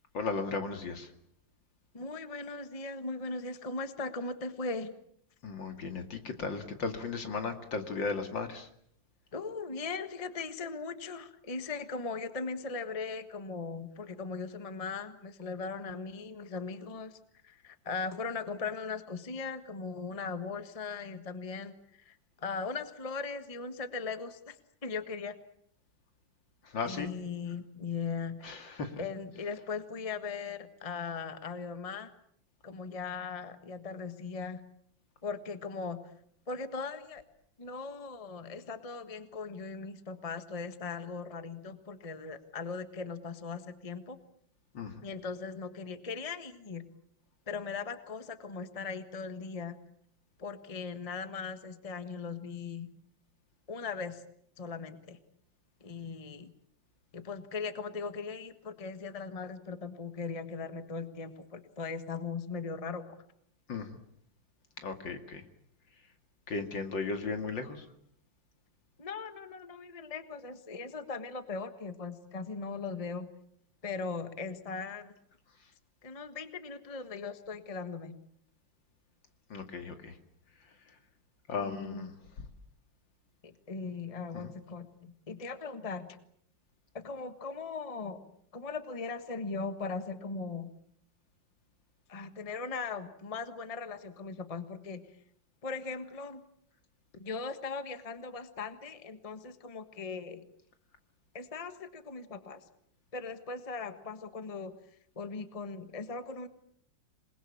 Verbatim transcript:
Hola, Alondra, buenos días. Muy buenos días, muy buenos días. ¿Cómo está? ¿Cómo te fue? Muy bien, ¿y a ti? ¿Qué tal? ¿Qué tal tu fin de semana? ¿Qué tal tu Día de las Madres? Uh, bien, fíjate, hice mucho. Hice como yo también celebré, como, porque como yo soy mamá, me celebraron a mí, mis amigos. Ah, fueron a comprarme unas cosillas, como una bolsa y también ah, unas flores y un set de Legos que yo quería. Ah, sí. Y, yeah. En- y después fui a ver a, a mi mamá, como ya, ya atardecía, porque como, porque todavía no está todo bien con yo y mis papás, todavía está algo rarito, porque de- algo de que nos pasó hace tiempo, Ujú. y entonces no quería, quería ir, pero me daba cosa como estar ahí todo el día, porque nada más este año los vi una vez solamente. Y, y pues quería, como te digo, quería ir porque es Día de las Madres, pero tampoco quería quedarme todo el tiempo porque todavía estamos medio raro, pues. Ujú. Ok, ok. ¿Qué entiendo? ¿Ellos viven muy lejos? No, no, no, no viven lejos. Es, y eso es también lo peor, que pues casi no los veo, pero están unos veinte minutos de donde yo estoy quedándome. Ok, ok. Am, Y, y, y, ah, ujú. what's it called? Y te iba a preguntar, como, ¿cómo, cómo lo pudiera hacer yo para hacer como a tener una más buena relación con mis papás, porque, por ejemplo, yo estaba viajando bastante, entonces como que estaba cerca con mis papás, pero después ah, pasó cuando volví con, estaba con un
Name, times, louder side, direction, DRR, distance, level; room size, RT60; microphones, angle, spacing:
voice 1, 0.1-1.1 5.4-8.7 26.6-27.1 28.4-29.0 44.7-45.0 63.7-64.0 64.8-65.4 66.5-67.8 79.5-80.2 81.5-82.1 84.3-84.5, left 4 dB, 65° left, 7 dB, 2.9 m, -36 dB
voice 2, 1.9-4.9 9.3-17.2 17.4-25.4 26.8-28.5 29.0-32.1 32.6-34.6 35.2-36.0 36.5-37.2 37.6-44.2 45.0-46.8 47.5-49.8 50.4-52.9 53.7-54.2 54.6-55.2 55.8-56.5 57.1-63.1 69.0-73.3 73.8-75.1 76.0-78.2 81.6-82.1 83.4-86.2 86.9-88.2 88.5-90.7 92.1-95.0 95.6-96.4 97.2-100.4 101.3-102.6 103.1-104.7 105.1-106.5, left 4 dB, 20° left, 10 dB, 1.3 m, -39 dB
27.5 x 21.0 x 8.6 m, 0.69 s
omnidirectional pair, 2.2 m